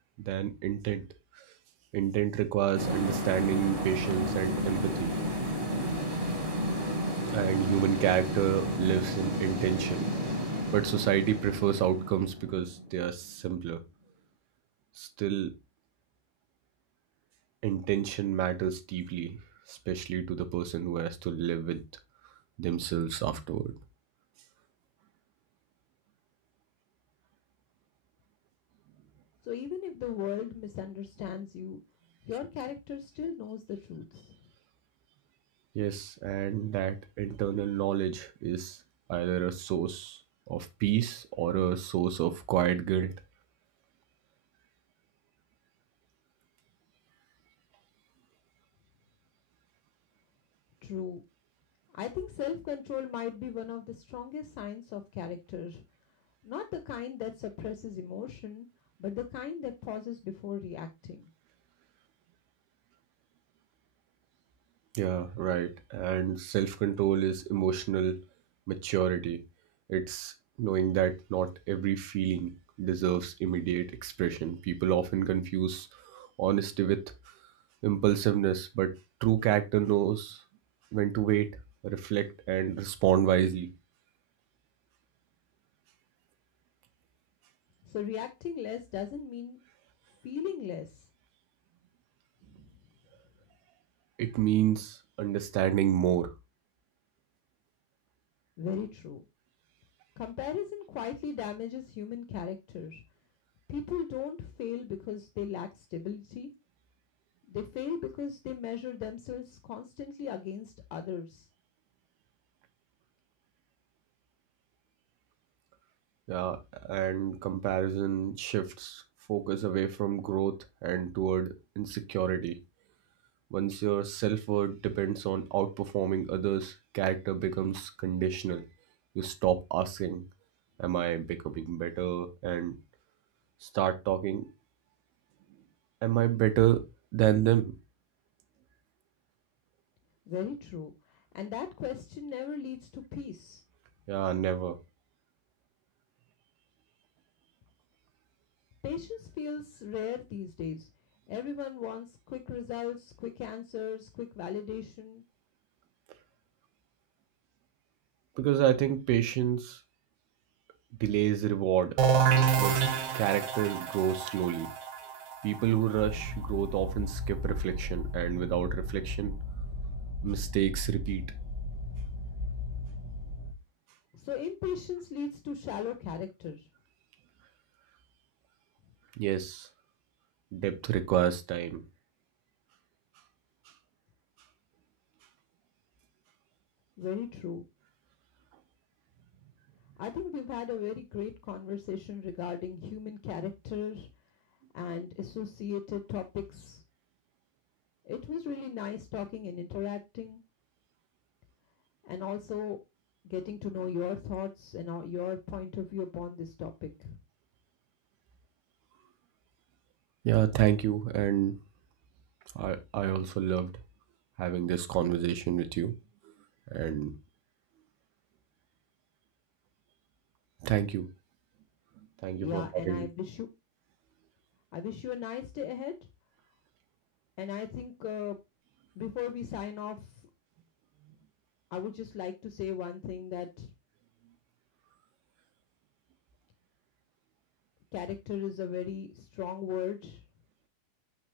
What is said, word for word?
than intent. Intent requires understanding, patience, and empathy, and human character lives in intention. But society prefers outcomes because they are simpler. Still, intention matters deeply, especially to the person who has to live with themselves afterward. So even if the world misunderstands you, your character still knows the truth. Yes, and that internal knowledge is either a source of peace or a source of quiet guilt. True. I think self control might be one of the strongest signs of character. Not the kind that suppresses emotion, but the kind that pauses before reacting. Yeah, right. And self control is emotional maturity. It's knowing that not every feeling deserves immediate expression. People often confuse honesty with impulsiveness, but true character knows when to wait, reflect, and respond wisely. So reacting less doesn't mean feeling less. It means understanding more. Very true. Comparison quietly damages human character. People don't fail because they lack stability, they fail because they measure themselves constantly against others. Yeah, and comparison shifts focus away from growth and toward insecurity. Once your self worth depends on outperforming others, character becomes conditional. You stop asking, am I becoming better? And start talking, am I better than them? Very true. And that question never leads to peace. Yeah, never. Patience feels rare these days. Everyone wants quick results, quick answers, quick validation. Because I think patience delays reward, but character grows slowly. People who rush growth often skip reflection, and without reflection, mistakes repeat. So impatience leads to shallow character. Yes, depth requires time. Very true. I think we've had a very great conversation regarding human character and associated topics. It was really nice talking and interacting, and also getting to know your thoughts and our- your point of view upon this topic. Yeah, thank you. And I, I also loved having this conversation with you. And thank you. Thank you for Yeah, and I having wish you I wish you a nice day ahead. And I think uh, before we sign off, I would just like to say one thing, that character is a very strong word,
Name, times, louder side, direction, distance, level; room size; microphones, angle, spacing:
voice 1, 0.2-1.0 1.3-1.5 1.9-5.1 7.3-10.1 10.7-13.8 15.0-15.5 17.6-19.4 19.7-21.8 22.6-23.7 35.8-38.8 39.1-40.2 40.5-43.1 64.9-68.2 68.7-69.4 69.9-77.0 77.8-78.9 79.2-80.4 80.9-81.5 81.8-83.7 94.2-96.3 116.3-119.0 119.3-122.6 123.5-128.6 129.2-130.2 130.8-132.8 133.6-134.5 136.0-136.8 137.1-137.7 144.1-144.8 158.4-159.8 161.0-162.0 162.6-162.8 163.1-164.7 165.4-169.4 170.2-171.2 179.2-179.7 180.5-181.8 210.2-211.5 212.6-213.7 214.4-215.9 216.7-217.1 220.6-221.1 222.2-223.0, right 11 dB, 90° right, 2.7 m, -29 dB
sound 1, 2.7-13.3, equal, 35° right, 0.7 m, -32 dB
voice 2, 29.4-31.8 32.3-34.3 50.8-51.2 51.9-55.8 56.4-58.7 59.0-61.3 87.9-89.6 90.2-91.0 98.6-99.2 100.2-103.0 103.7-106.5 107.5-111.5 140.3-143.6 148.8-150.9 151.3-155.2 174.1-176.7 187.0-187.6 190.0-194.1 194.7-196.8 198.1-200.4 202.0-202.8 203.2-207.2 222.4-223.5 224.7-225.9 227.4-228.4 229.0-230.1 231.7-233.7 237.9-240.2, left 9 dB, 85° left, 1.9 m, -37 dB
sound 2, 162.0-167.6, right 7 dB, 75° right, 2.8 m, -28 dB
sound 3, 165.9-173.5, left 1 dB, 55° right, 1.1 m, -36 dB
6.4 x 6.0 x 2.9 m
omnidirectional pair, 4.4 m